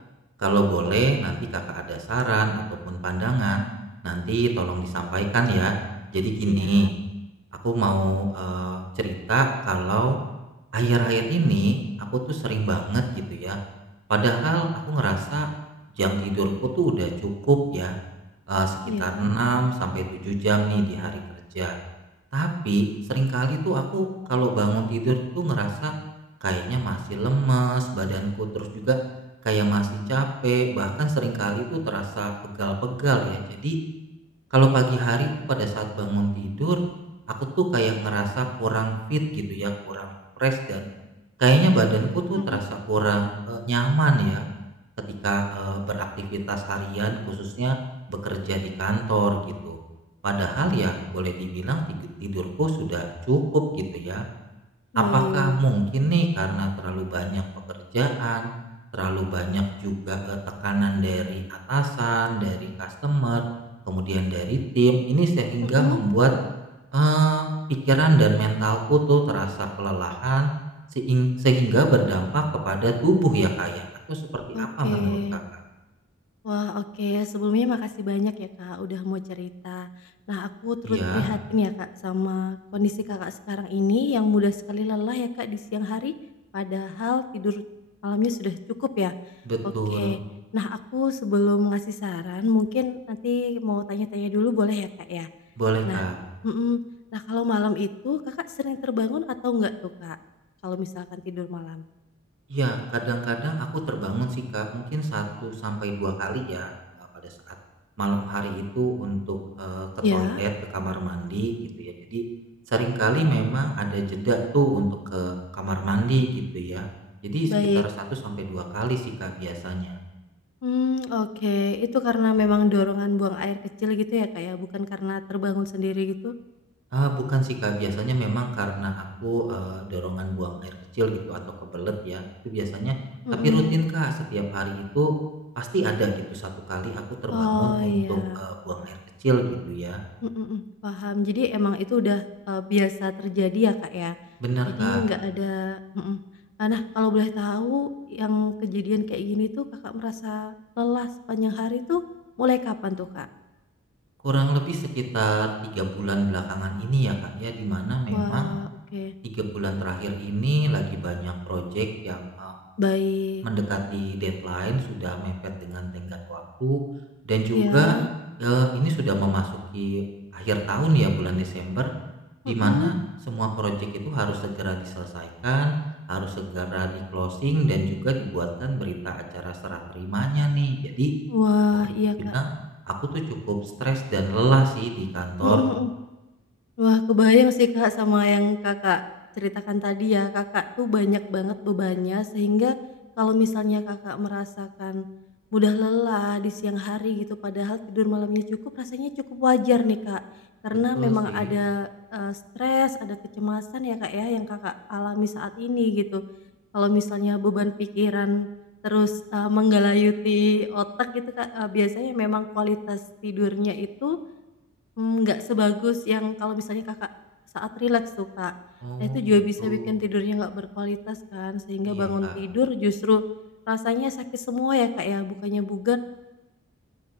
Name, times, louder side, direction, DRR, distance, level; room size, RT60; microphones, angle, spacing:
voice 1, 0.4-3.6 4.0-5.8 6.1-6.9 7.6-10.2 10.7-11.8 12.1-13.6 14.1-15.5 16.0-18.0 18.5-21.2 21.5-21.8 22.3-25.9 26.4-29.0 29.4-32.3 32.6-33.8 34.5-36.8 37.6-40.1 40.4-40.9 41.4-44.4 45.2-47.8 48.1-49.4 49.6-49.8 50.2-54.2 55.0-57.4 57.9-58.5 58.9-63.5 63.9-66.3 66.9-67.5 67.9-70.5 70.9-75.6 80.8-81.3 89.5-90.1 95.6-96.2 102.5-106.7 107.0-107.1 107.5-107.6 108.0-112.2 112.7-116.9 117.2-117.8 118.2-120.0 126.9-132.9 133.4-135.1 135.6-138.9 139.2-140.0 144.4-145.0 154.2-158.5 159.2-162.5 163.4-166.8 167.2-168.0 168.4-170.0 170.3-171.9 172.4-172.9 173.3-175.7 176.1-181.1 182.3-182.5 182.9-183.2 183.5-185.6 200.9-201.5 218.8-219.2 219.6-219.8 221.9-222.3, right 2 dB, 65° right, 5 dB, 0.7 m, -25 dB
voice 2, 6.5-6.9 18.9-19.3 42.4-42.6 54.9-55.6 65.7-66.0 74.5-75.4 76.4-79.9 80.3-86.1 86.5-87.6 88.0-89.1 89.9-90.2 90.5-95.3 95.8-96.0 96.4-96.8 97.1-99.7 100.0-100.2 100.6-101.8 110.0-110.4 117.5-117.8 120.6-126.3 133.3-133.8 137.3-138.4 140.2-144.2 144.7-146.2 146.6-152.0 152.4-153.3 158.1-159.1 162.8-163.5 167.5-168.1 172.4-172.9 181.3-182.3 185.4-185.9 186.8-189.0 189.4-192.8 193.2-195.1 195.5-198.4 198.8-200.2 200.6-206.2 206.7-208.5 208.8-214.2 215.0-217.0 217.5-218.5 219.0-223.2 223.7-226.0, left 5 dB, 70° left, 14 dB, 0.3 m, -25 dB
9.5 x 6.4 x 2.6 m, 1.0 s
head